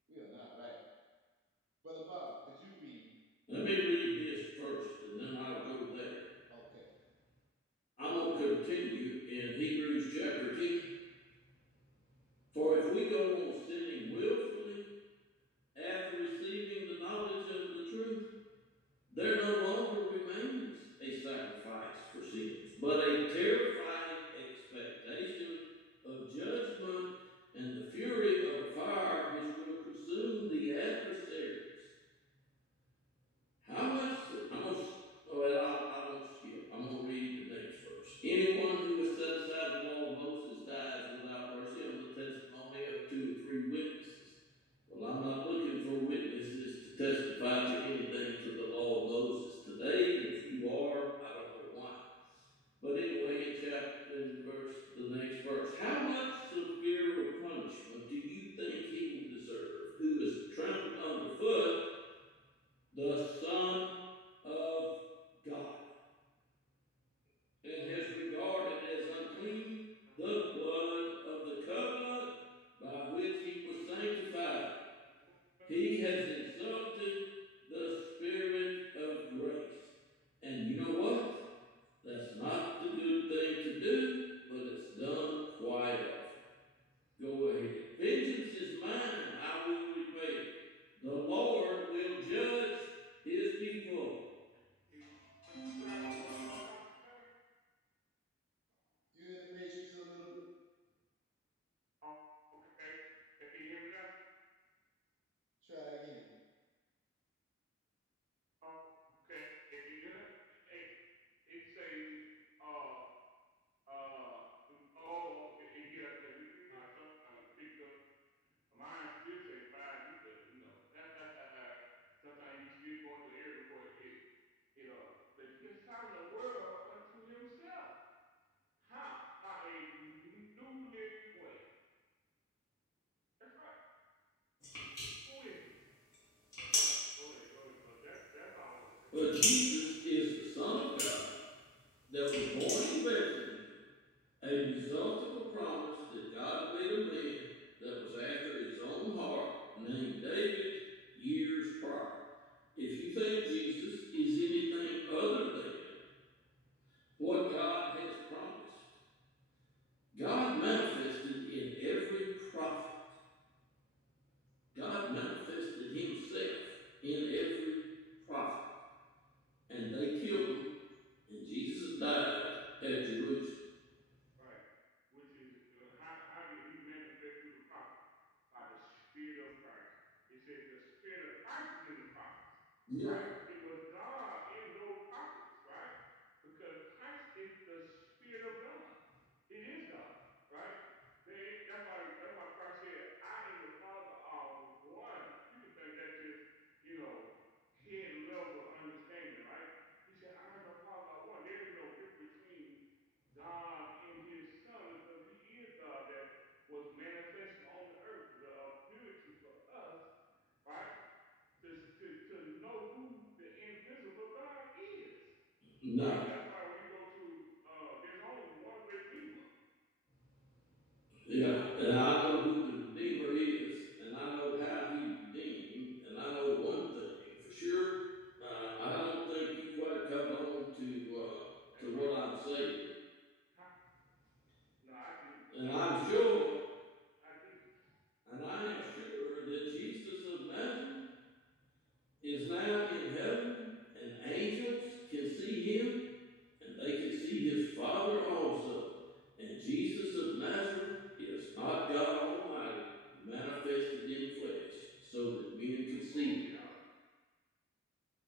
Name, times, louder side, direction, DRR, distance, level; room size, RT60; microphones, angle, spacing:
voice 1, 0.1-0.8 1.8-3.1 6.5-6.9 99.1-100.4 105.6-106.3 139.5-139.6, right 1 dB, 85° right, -6 dB, 0.8 m, -50 dB
voice 2, 3.5-6.2 8.0-10.9 12.5-14.8 15.7-18.2 19.1-25.6 26.0-27.0 27.5-31.6 33.6-34.9 35.2-44.1 44.9-52.0 52.8-61.8 62.9-63.9 64.4-64.8 65.4-65.8 67.6-69.8 70.2-72.3 72.8-74.7 75.7-77.2 77.7-79.7 80.4-81.2 82.0-84.2 84.5-86.2 87.2-90.4 91.0-92.9 93.2-94.1 95.0-96.6 139.1-141.3 142.1-143.8 144.4-147.5 147.8-149.5 149.7-150.7 151.2-152.2 152.8-156.0 157.2-158.8 160.1-162.8 164.7-166.6 167.0-167.7 168.3-168.5 169.7-170.6 171.3-172.5 172.8-173.5 182.9-183.1 215.8-216.2 221.1-228.0 228.4-231.4 231.8-232.9 235.5-236.5 238.3-238.8 239.1-241.0 242.2-246.0 246.6-248.9 249.4-250.9 251.2-252.8 253.1-256.4, equal, 35° left, -11 dB, 1.0 m, -38 dB
voice 3, 75.2-75.7 76.0-76.1 89.7-89.8 94.9-97.2 102.0-102.2 102.5-102.9 103.4-104.1 108.6-108.7 109.2-110.8 111.5-112.3 112.6-113.1 113.9-117.9 118.7-124.2 124.8-125.1 125.4-127.9 128.8-131.6 133.4-133.7 135.3-135.7 136.6-139.1 139.7-140.1 174.4-174.6 175.1-178.0 178.5-179.9 180.3-182.3 183.0-185.9 186.4-188.9 189.5-190.2 190.5-190.8 191.3-196.4 196.8-197.3 197.7-199.7 200.1-202.8 203.3-206.3 206.7-210.0 210.6-211.0 211.6-215.3 216.0-219.5 231.7-232.1 233.5-233.7 234.8-236.0 237.2-237.9 238.7-238.9 256.1-256.7, right 1 dB, 40° right, -7 dB, 0.9 m, -52 dB
sound 1, 134.6-143.5, left 1 dB, 20° left, 1.4 m, -38 dB
5.6 x 2.6 x 2.8 m, 1.3 s
head